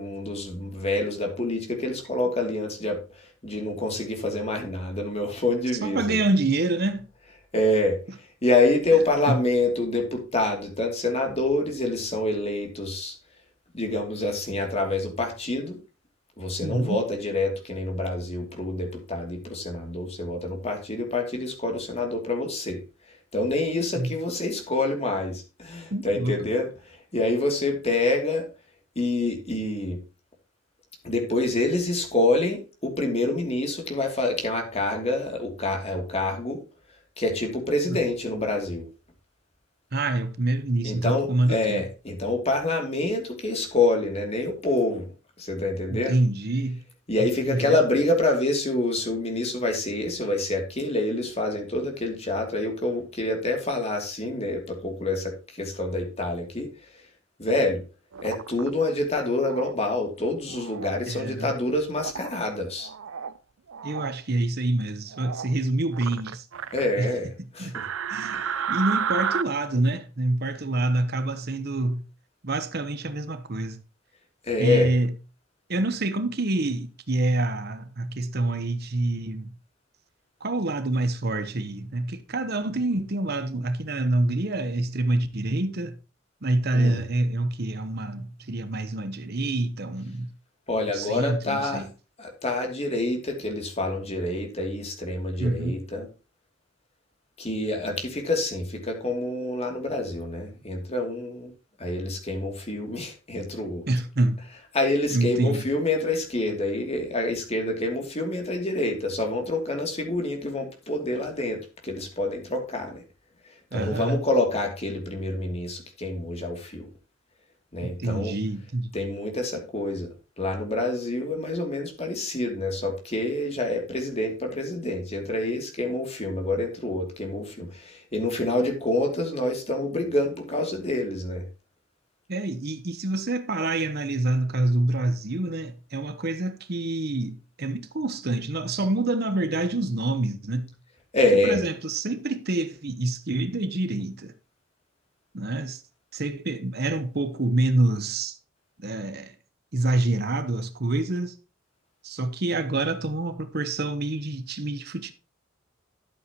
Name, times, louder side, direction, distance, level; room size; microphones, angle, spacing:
voice 1, 0.0-6.2 7.5-8.0 8.4-13.1 13.7-15.8 16.4-22.8 23.3-28.5 29.0-30.0 31.0-36.6 37.2-38.9 40.8-45.1 45.4-46.2 47.1-56.7 57.4-57.8 58.2-62.9 66.7-67.9 68.3-68.6 74.4-74.9 86.7-87.0 90.7-91.9 92.2-96.1 97.4-101.5 101.8-103.9 104.7-113.0 113.7-116.9 117.7-118.3 118.9-131.4 141.1-141.6, left 2 dB, 30° left, 2.9 m, -27 dB
voice 2, 5.8-7.0 9.3-9.4 16.6-17.0 23.9-24.2 25.9-26.4 37.9-38.0 39.9-41.9 45.9-46.8 47.4-47.8 61.1-61.6 63.8-66.5 67.0-67.1 67.6-67.7 68.1-68.4 68.7-72.0 72.4-73.8 74.6-75.1 75.7-79.5 80.4-86.0 86.4-90.3 90.9-91.9 95.4-95.8 103.9-104.4 105.1-105.6 113.7-114.2 117.8-118.9 132.3-140.7 141.4-144.3 145.3-145.8 146.1-148.4 148.8-149.3 149.7-151.3 152.0-155.1, right 2 dB, 55° right, 1.0 m, -26 dB
sound 1, 58.1-58.7 59.4-59.7 60.5-61.0 61.9-62.3 62.8-63.4 63.7-64.1 65.1-65.5 65.9-66.8 67.7-69.4, right 7 dB, 80° right, 0.6 m, -31 dB
12.5 x 8.1 x 3.0 m
head